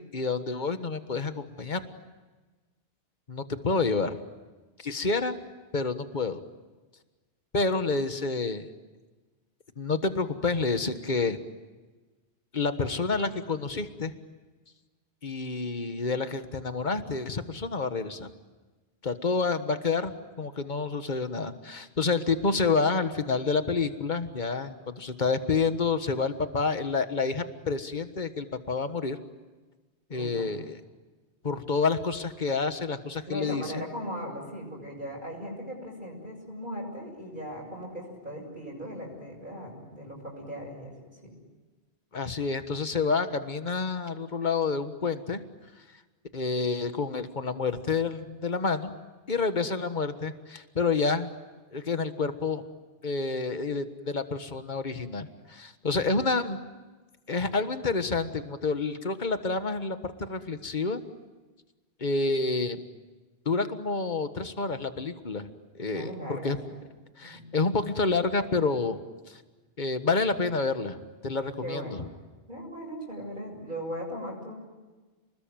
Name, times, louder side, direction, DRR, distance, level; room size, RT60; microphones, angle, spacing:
voice 1, 0.1-1.8 3.3-4.2 4.8-5.3 5.7-6.4 7.5-8.7 9.8-11.4 12.5-14.1 15.2-18.3 19.0-29.2 30.1-30.8 31.4-33.8 42.1-45.4 46.3-48.9 49.3-51.3 51.7-52.6 53.0-56.6 57.3-61.0 62.0-62.8 63.4-66.6 67.2-69.0 69.3-69.4 69.8-72.1, left 4 dB, 45° left, 9 dB, 1.6 m, -29 dB
voice 2, 30.1-30.5 33.2-40.9 41.2-41.4 65.9-66.6 67.2-67.5 71.6-72.1 72.5-74.6, equal, 45° right, -4 dB, 6.7 m, -38 dB
30.0 x 21.0 x 9.2 m, 1.3 s
omnidirectional pair, 1.2 m